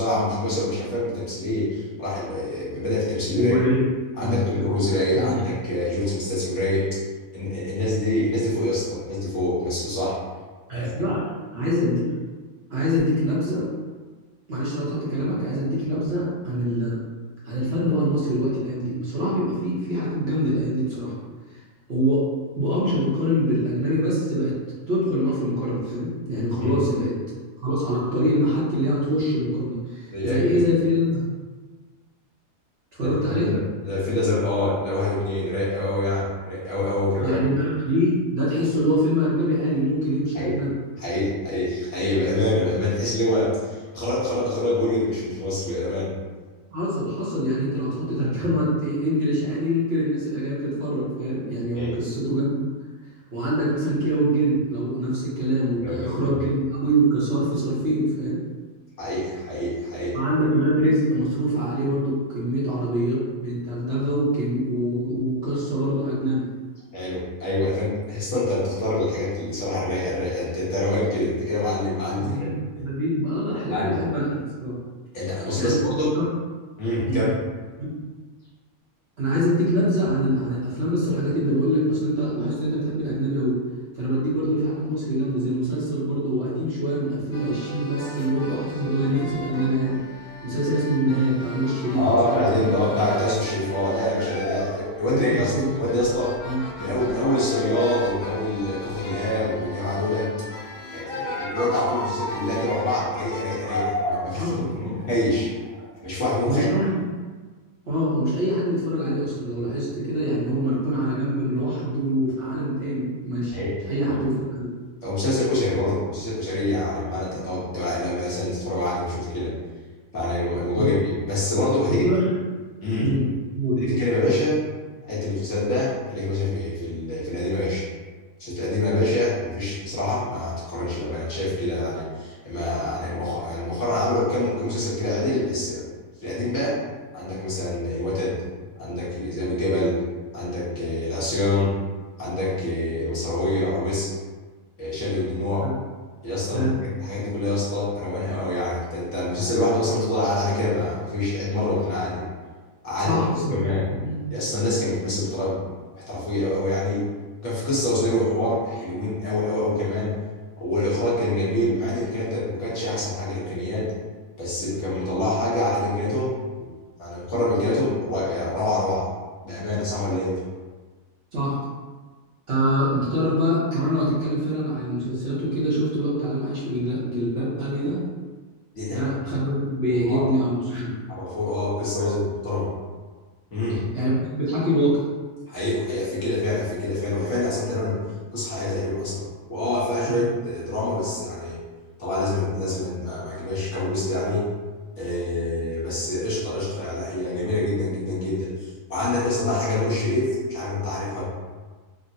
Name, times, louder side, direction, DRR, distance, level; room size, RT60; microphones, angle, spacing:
voice 1, 0.0-3.6 4.2-6.9 7.3-10.2 10.7-11.1 26.6-26.7 30.1-30.4 33.0-37.4 40.3-40.6 41.0-46.1 51.7-52.0 55.8-56.4 59.0-60.2 66.9-72.4 73.7-74.0 75.1-76.1 76.8-77.3 91.9-95.5 95.8-96.3 96.8-100.3 100.9-105.5 106.0-106.6 113.5-113.8 114.1-114.2 115.0-119.5 120.1-122.0 122.8-123.2 123.8-124.6 125.1-127.8 128.4-135.9 136.2-136.8 137.1-138.4 138.8-140.0 140.3-141.7 142.2-144.1 144.8-145.7 146.2-152.2 152.8-153.2 153.5-153.9 154.3-155.6 156.1-157.0 157.4-160.1 160.6-163.9 164.4-166.7 167.0-169.1 169.4-170.4 178.7-179.1 179.9-180.2 181.1-182.7 183.5-183.8 185.5-188.0 188.3-189.2 189.5-191.6 192.0-194.5 195.0-201.2, left 1 dB, 60° left, -8 dB, 1.2 m, -25 dB
voice 2, 3.3-3.9 4.1-4.6 5.1-5.4 10.7-11.3 11.5-12.1 12.7-13.7 14.5-17.0 17.4-21.1 21.9-22.3 22.5-24.5 24.9-27.2 27.6-31.2 32.9-33.5 37.2-40.7 46.7-52.6 53.3-58.4 60.1-66.4 72.2-74.8 75.5-75.8 76.1-76.2 77.1-77.3 77.8-78.0 79.2-83.6 84.0-90.0 90.4-92.7 95.1-95.7 96.5-96.6 104.4-104.9 106.4-107.0 107.9-113.6 113.9-114.7 120.8-120.9 121.9-122.3 123.0-123.3 123.5-124.0 145.6-145.7 146.5-146.7 153.0-153.6 154.0-154.2 171.3-171.6 172.5-178.0 178.9-180.9 183.9-185.0 190.1-190.2, equal, 50° right, -8 dB, 0.9 m, -24 dB
sound 1, 87.3-107.0, left 1 dB, 85° left, 1.1 m, -34 dB
3.7 x 2.1 x 2.6 m, 1.4 s
omnidirectional pair, 1.5 m